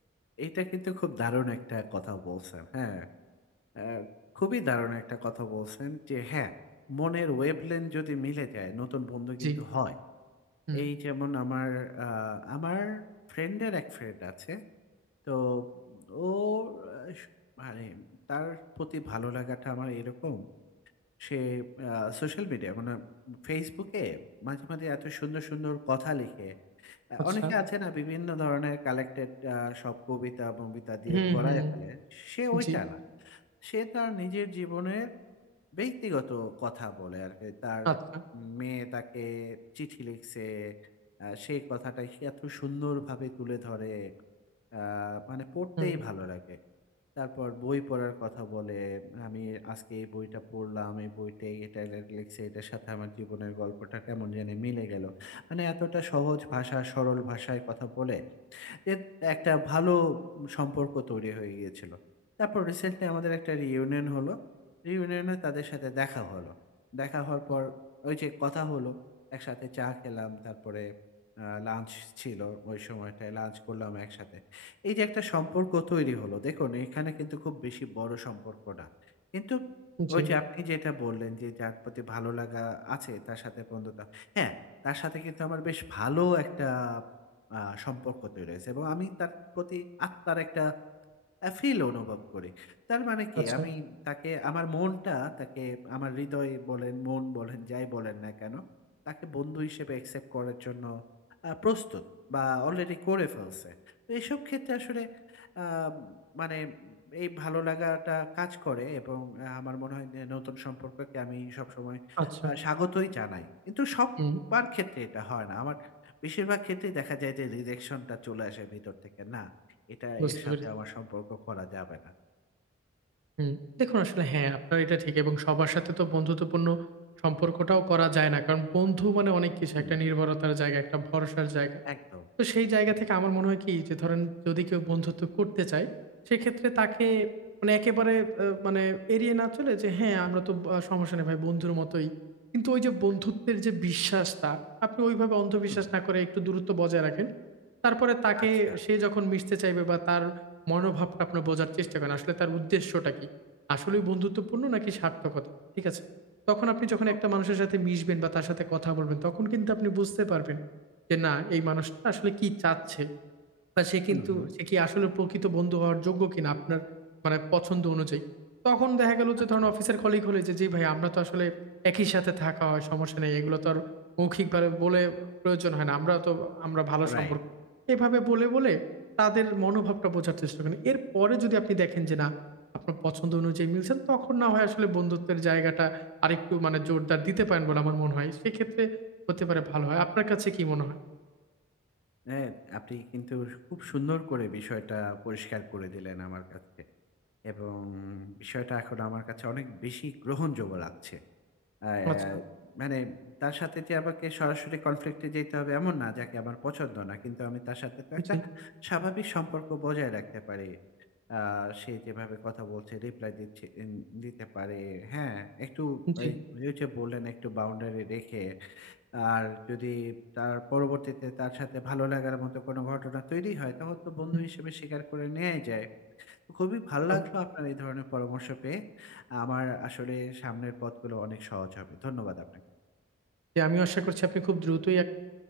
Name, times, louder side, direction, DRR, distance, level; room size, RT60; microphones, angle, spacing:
voice 1, 0.4-3.1 3.7-4.1 4.4-6.5 6.9-10.0 10.7-13.0 13.3-14.6 15.3-17.3 17.6-20.5 21.2-23.0 23.3-26.5 26.8-33.0 33.3-35.1 35.7-38.0 38.3-40.7 41.2-44.1 44.7-46.6 47.2-58.2 58.5-62.0 62.4-64.4 64.8-66.5 66.9-67.7 68.0-69.0 69.3-70.9 71.4-74.1 74.5-78.9 79.3-79.6 80.1-84.5 84.8-87.0 87.5-90.7 91.4-98.6 99.1-101.0 101.4-102.0 102.3-103.7 104.1-105.1 105.3-112.2 112.4-114.1 114.5-115.8 116.2-119.5 120.0-122.0 129.7-129.9 131.8-132.3 145.7-145.8 148.4-148.8 164.1-164.5 169.6-169.7 177.0-177.3 192.3-196.6 197.4-201.2 201.8-202.4 202.7-210.8 211.3-213.5 213.7-225.9 226.3-232.4, left 4 dB, 60° left, 14 dB, 0.4 m, -34 dB
voice 2, 31.1-31.8 32.5-32.8 37.9-38.2 45.8-45.9 80.0-80.3 93.6-93.7 112.2-112.5 114.2-114.4 120.2-120.6 123.4-126.8 127.2-131.7 132.4-135.9 136.3-137.3 137.6-142.1 142.5-147.3 147.8-150.4 150.7-153.2 153.7-155.5 155.8-156.0 156.5-160.6 161.1-163.1 163.8-166.8 167.2-168.2 168.6-171.5 171.8-173.8 174.2-177.4 177.9-178.8 179.2-182.3 182.7-188.9 189.3-191.0 202.1-202.2 208.3-208.4 216.2-216.3 224.3-224.4 227.1-227.2 233.6-235.0, right 4 dB, 75° right, 13 dB, 0.5 m, -27 dB
13.5 x 4.8 x 6.4 m, 1.4 s
head